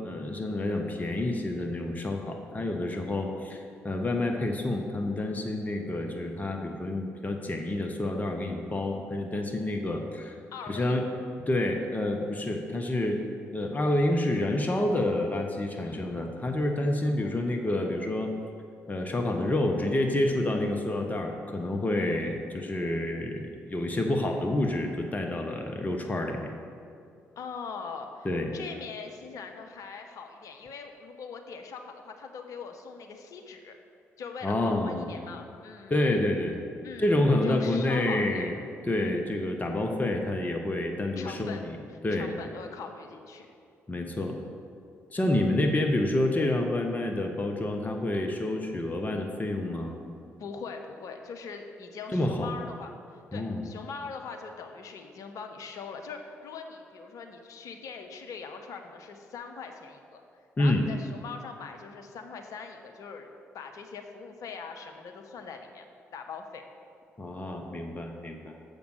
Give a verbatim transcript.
呃，相对来讲便宜一些的那种烧烤，它有的时候，呃，外卖配送，他们担心那个就是它比如说用比较简易的塑料袋儿给你包，但是担心那个首先对，呃，不是，它是呃，二恶英是燃烧的垃圾产生的，它就是担心比如说那个比如说，呃，烧烤的肉直接接触到那个塑料袋儿，可能会就是有一些不好的物质就带到了肉串儿里面。哦，这对。面新西兰的还好一点，因为如果我点烧烤的话，他都给我送那个锡纸，就是为了防滑一点嘛。哦，嗯，对对对，这种可嗯，能在国就稍好一点。内对，这个打包费它也会单独收成本你，成本都会对。考虑进去。没错，像你们那边比如说这样外卖的包装，它会收取额外的费用吗？不会不会，就是已经这么熊猫儿的话好，对，熊猫哦。儿的话就等于是已经帮你收了。就是如果你比如说你去店里吃这个羊肉串儿可能是三块钱一个，然后你在熊猫儿上买就是三块三一个，就是把这些服务费啊什么的都算在里面，打包费。哦，明白明白。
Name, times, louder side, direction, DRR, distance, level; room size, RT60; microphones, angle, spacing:
voice 1, 0.0-10.4 10.7-11.0 11.5-13.2 13.5-18.3 18.9-26.5 28.2-28.5 34.4-35.1 35.9-36.6 37.0-38.5 38.8-41.8 42.0-42.4 43.9-44.4 45.1-50.0 52.1-52.5 53.3-53.7 60.6-60.9 67.2-68.6, left 1 dB, 25° left, 3 dB, 0.8 m, -28 dB
voice 2, 10.5-11.0 15.8-16.2 27.4-28.3 28.5-33.8 34.2-35.9 36.8-37.1 37.4-38.5 41.1-41.6 41.9-43.5 50.4-60.2 60.6-63.3 63.5-65.9 66.1-66.6, left 5 dB, 55° left, 4 dB, 0.7 m, -42 dB
7.0 x 5.2 x 6.3 m, 2.4 s
figure-of-eight pair, 40°, 7 cm